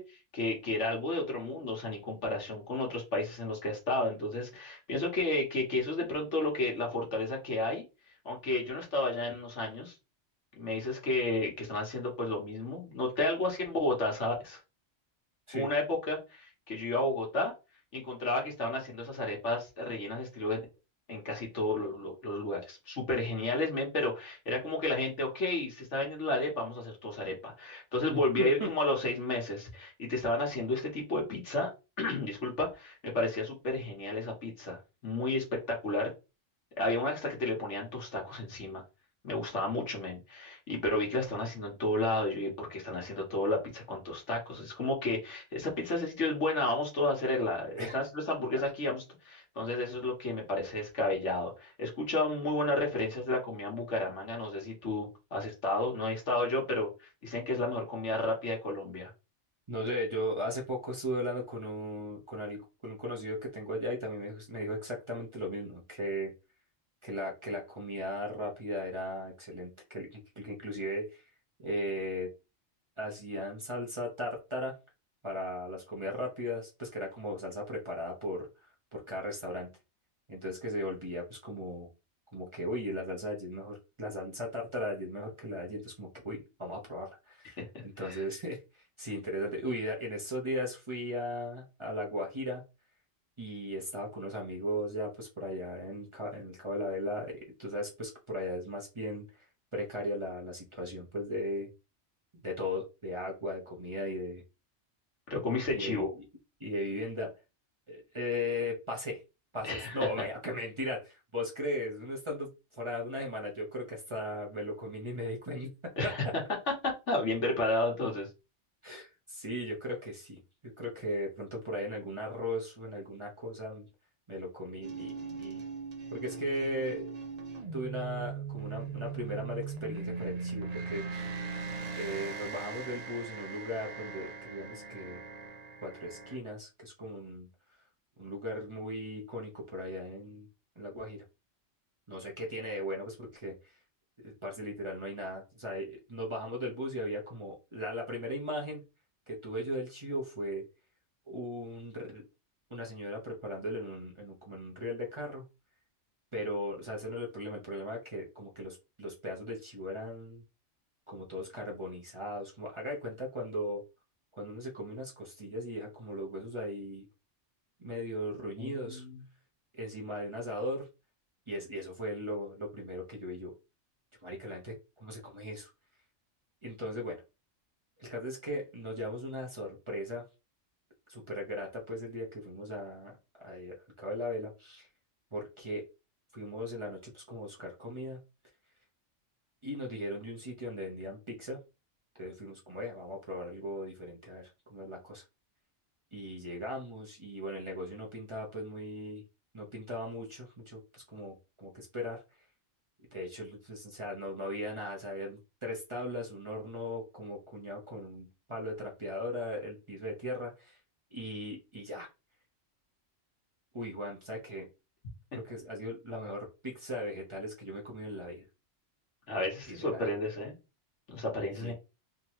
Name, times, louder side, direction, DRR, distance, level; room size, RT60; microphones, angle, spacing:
voice 1, 0.0-7.8 8.2-9.9 10.6-14.6 15.5-17.5 17.9-20.6 21.1-31.7 32.0-36.1 36.8-38.8 39.2-59.1 88.0-88.2 105.3-106.1 109.6-110.1 116.0-116.2 116.8-118.3 168.6-169.2 219.3-220.6 221.1-221.7, left 2 dB, 75° left, 0 dB, 1.6 m, -32 dB
voice 2, 28.1-28.7 47.8-48.0 59.7-66.3 67.0-71.2 71.6-72.3 73.0-74.7 75.2-78.5 78.9-79.7 80.3-81.9 82.3-88.6 89.0-92.6 93.4-99.3 99.7-101.7 102.4-104.4 105.7-106.2 106.6-107.3 107.9-109.2 109.5-112.5 112.8-115.7 116.0-116.1 118.8-123.9 124.3-125.6 126.1-127.1 127.7-131.4 132.0-135.2 135.8-137.5 138.2-140.5 140.8-141.2 142.1-143.5 144.2-148.8 149.3-150.6 151.3-152.2 152.7-155.4 156.3-160.4 161.1-163.8 164.4-167.1 167.8-169.0 169.7-170.9 171.5-173.5 174.2-175.7 176.6-177.2 178.0-180.2 181.1-183.2 183.4-184.9 185.3-185.8 186.3-188.2 189.6-191.6 192.2-195.2 196.1-199.2 199.5-202.2 203.1-210.8 211.1-212.1 213.7-214.7 215.3-218.4 219.8-220.0 221.6-221.7, left 1 dB, 25° right, -1 dB, 1.0 m, -37 dB
sound 1, 124.8-136.4, right 5 dB, 45° right, 0.6 m, -40 dB
3.7 x 2.9 x 3.0 m, 0.28 s
omnidirectional pair, 1.2 m